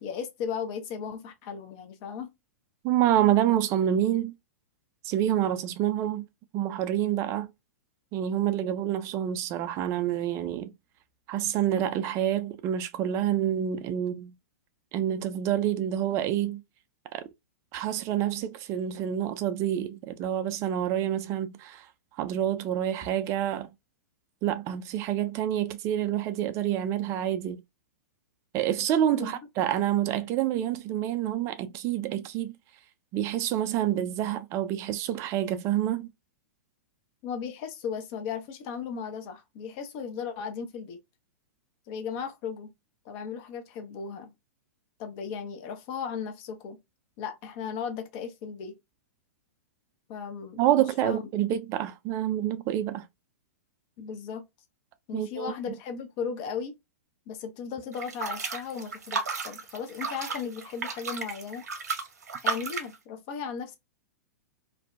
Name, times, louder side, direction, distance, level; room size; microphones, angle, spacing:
voice 1, 0.0-2.3 29.1-29.4 37.2-41.0 41.9-42.7 43.0-44.3 45.0-46.8 47.2-48.7 50.1-51.2 54.0-54.4 55.1-56.7 57.3-61.6 62.4-63.8, left 6 dB, 45° left, 0.6 m, -36 dB
voice 2, 2.8-4.3 5.0-6.2 6.5-7.5 8.1-10.7 11.3-14.3 14.9-16.6 17.1-17.2 17.7-21.9 22.2-23.7 24.4-27.6 28.5-32.5 33.1-36.1 50.6-53.1 55.1-55.5, right 11 dB, 35° right, 0.4 m, -27 dB
sound 1, 57.9-62.9, right 4 dB, 75° right, 0.8 m, -33 dB
2.6 x 2.1 x 2.3 m
hypercardioid pair, 110°, 9 cm